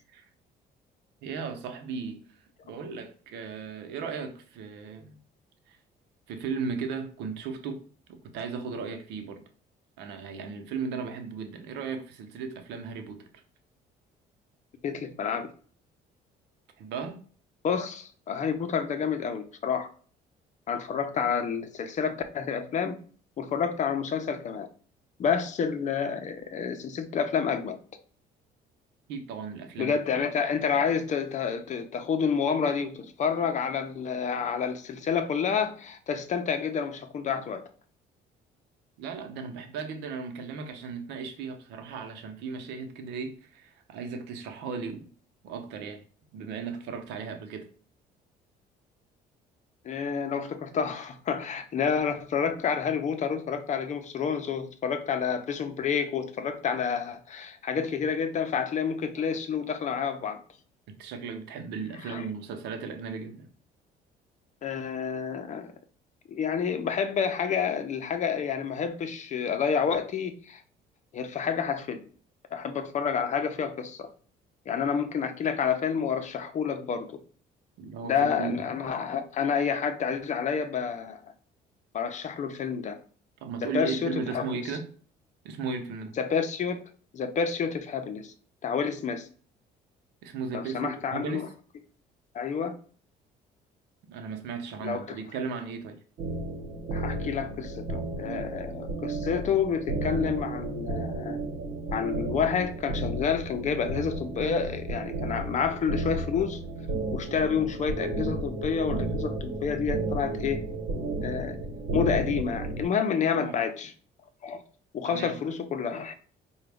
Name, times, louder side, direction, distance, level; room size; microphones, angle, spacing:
voice 1, 1.2-2.4 2.7-5.2 5.7-5.8 6.3-7.8 8.1-9.4 10.0-13.4 16.8-17.2 29.1-30.0 39.0-45.1 45.4-46.0 46.3-47.7 60.9-63.5 77.8-78.7 83.4-84.9 85.4-86.1 90.2-91.5 94.0-96.0 113.3-113.6 115.0-115.4, right 5 dB, 90° right, 0.8 m, -36 dB
voice 2, 14.8-15.5 17.6-19.9 20.7-23.0 23.4-24.7 25.2-27.8 29.8-37.6 49.8-60.4 62.1-62.2 64.6-65.7 66.3-70.6 71.1-72.0 72.5-74.1 74.7-77.2 78.0-81.2 81.9-83.0 83.6-84.5 86.2-86.8 87.1-88.3 88.6-89.3 90.5-91.5 92.3-92.7 94.8-95.0 96.9-101.4 101.9-106.6 107.1-110.6 111.2-111.6 111.9-113.9 114.4-114.6 114.9-116.1, left 6 dB, 45° left, 0.7 m, -29 dB
sound 1, 96.2-112.9, right 2 dB, 65° right, 1.0 m, -33 dB
4.9 x 2.3 x 3.4 m
cardioid pair, 110°, 17 cm